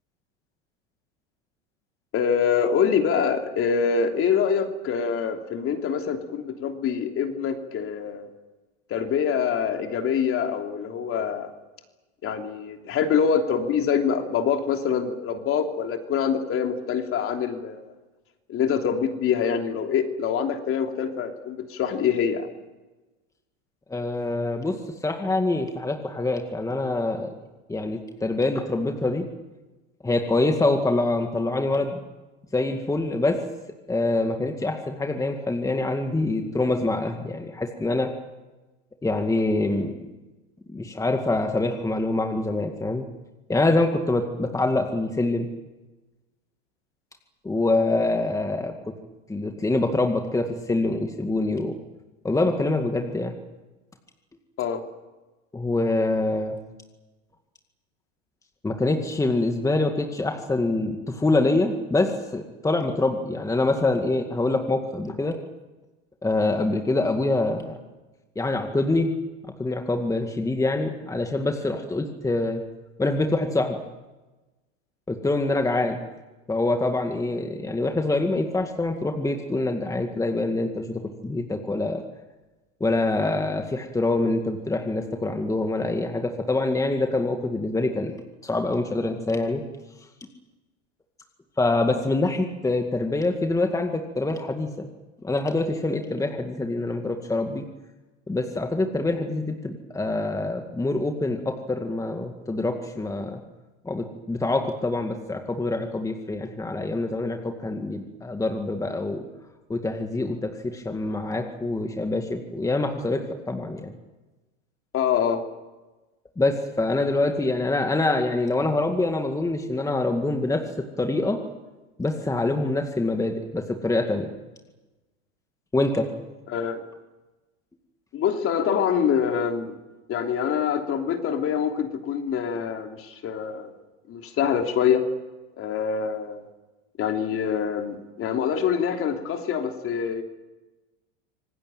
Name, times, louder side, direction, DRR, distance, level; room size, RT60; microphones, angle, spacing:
voice 1, 2.1-8.3 8.9-11.5 12.2-17.9 18.5-22.5 54.6-54.8 114.9-115.4 126.5-126.8 128.1-129.7 130.1-133.7 134.1-135.1 135.6-136.4 137.0-140.2, left 7 dB, 35° left, 5 dB, 3.2 m, -25 dB
voice 2, 23.9-24.8 25.0-27.3 27.7-29.3 30.0-32.0 32.5-33.4 33.9-38.1 39.0-39.9 40.7-43.0 43.5-45.5 47.4-48.7 49.3-51.7 52.2-53.3 55.5-56.6 58.6-65.4 66.2-67.8 68.4-69.1 69.6-72.6 73.0-73.8 75.1-76.0 76.5-82.0 82.8-88.1 88.4-89.6 91.6-94.9 95.2-97.6 98.3-103.4 103.8-109.3 109.7-113.9 116.4-120.6 121.0-121.4 122.0-124.3 125.7-126.1, left 2 dB, 10° left, 4 dB, 2.1 m, -25 dB
26.0 x 19.0 x 9.2 m, 1.1 s
hypercardioid pair, 115°, 37 cm